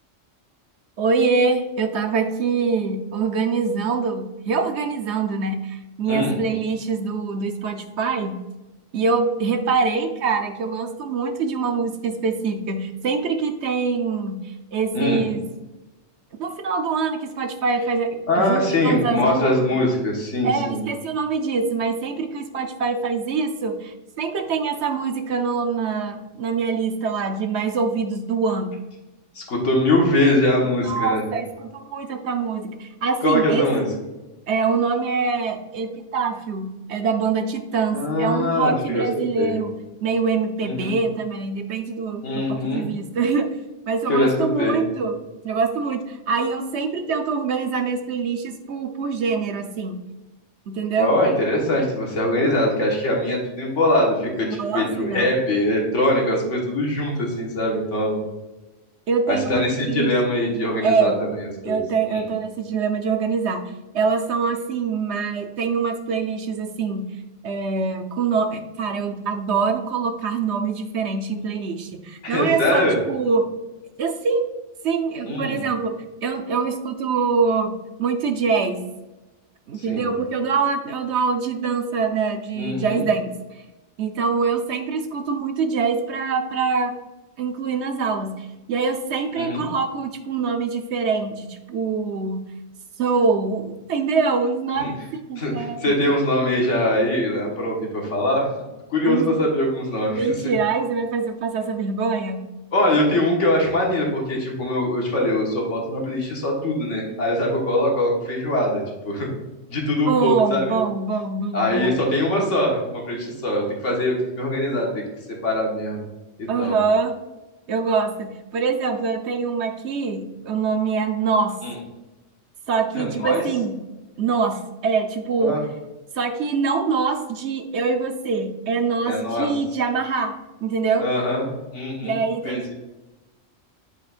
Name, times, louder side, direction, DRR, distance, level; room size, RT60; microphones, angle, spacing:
voice 1, 1.0-8.4 8.9-15.5 16.4-19.6 20.4-28.8 30.8-33.7 34.5-39.7 40.0-43.5 43.9-45.2 45.4-50.0 50.7-51.1 54.5-55.3 59.1-60.1 60.8-61.2 61.6-67.1 67.4-73.5 74.0-74.5 74.8-78.8 79.7-83.3 84.0-86.9 87.4-92.5 93.0-95.0 95.3-95.9 99.0-99.4 100.1-102.5 103.0-103.2 110.1-112.0 116.5-117.2 117.7-121.6 122.7-123.8 124.2-125.6 126.2-131.1 132.0-132.7, right 5 dB, 65° right, 6 dB, 0.9 m, -24 dB
voice 2, 18.3-20.8 29.4-31.2 33.2-33.9 37.9-39.0 39.4-39.6 40.6-40.9 42.2-42.9 44.1-44.8 51.0-54.5 54.7-58.2 59.3-61.1 61.4-61.8 62.1-62.2 72.2-72.9 75.3-75.6 79.8-80.1 82.6-83.1 89.4-89.7 94.8-94.9 95.4-98.5 98.9-100.3 102.7-109.3 109.7-110.7 111.5-115.0 115.4-116.0 116.4-116.8 121.6-121.7 123.0-123.4 125.4-125.6 129.1-129.5 131.0-132.2 132.5-132.7, left 1 dB, 70° left, -1 dB, 1.8 m, -22 dB
8.0 x 4.9 x 2.5 m, 1.0 s
omnidirectional pair, 1.3 m